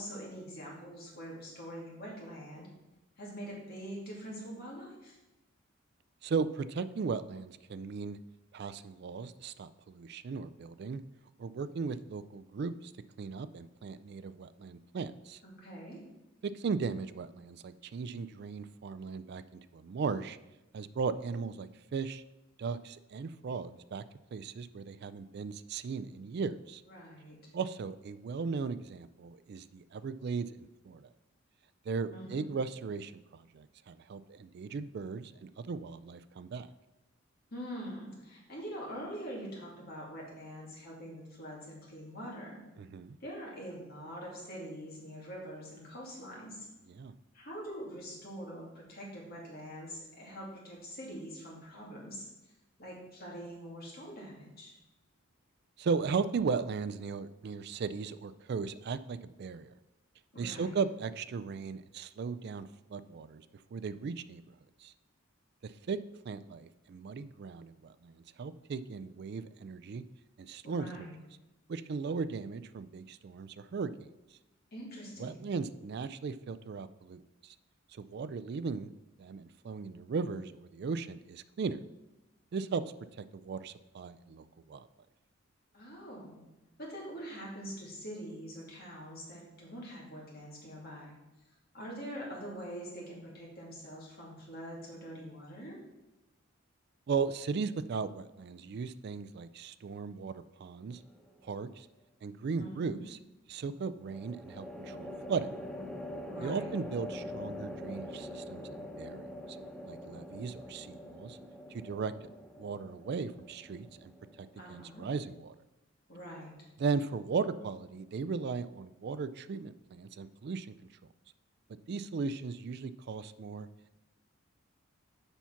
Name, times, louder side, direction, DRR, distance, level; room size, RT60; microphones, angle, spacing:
voice 1, 0.0-2.7 3.2-5.2 15.4-16.0 26.9-27.4 32.1-32.4 37.5-42.7 43.2-46.7 47.3-52.3 52.8-54.7 60.3-60.7 70.6-71.1 74.7-75.5 85.7-86.4 86.8-91.1 91.7-95.8 102.6-103.0 106.3-106.7 114.6-115.1 116.1-116.5, equal, 45° left, -4 dB, 2.6 m, -44 dB
voice 2, 6.2-8.2 8.5-11.0 11.4-12.9 13.2-15.4 16.4-20.4 20.7-22.2 22.6-24.0 24.3-26.8 27.5-31.1 31.9-36.7 42.8-43.2 47.0-47.1 55.8-59.7 60.4-63.5 63.7-64.4 64.8-64.9 65.6-66.0 66.3-70.0 70.4-71.1 71.7-74.1 75.2-77.5 78.0-78.9 79.2-81.8 82.5-82.8 83.2-84.9 97.1-101.0 101.4-101.9 102.2-103.2 103.5-105.5 106.4-109.3 109.9-111.4 111.7-112.1 112.6-114.1 114.7-115.6 116.8-120.7 121.9-123.7, right 5 dB, 50° right, 13 dB, 0.3 m, -37 dB
sound 1, 100.9-101.5 104.0-115.4, left 1 dB, 5° left, 0.6 m, -44 dB
7.1 x 5.8 x 5.7 m, 1.0 s
head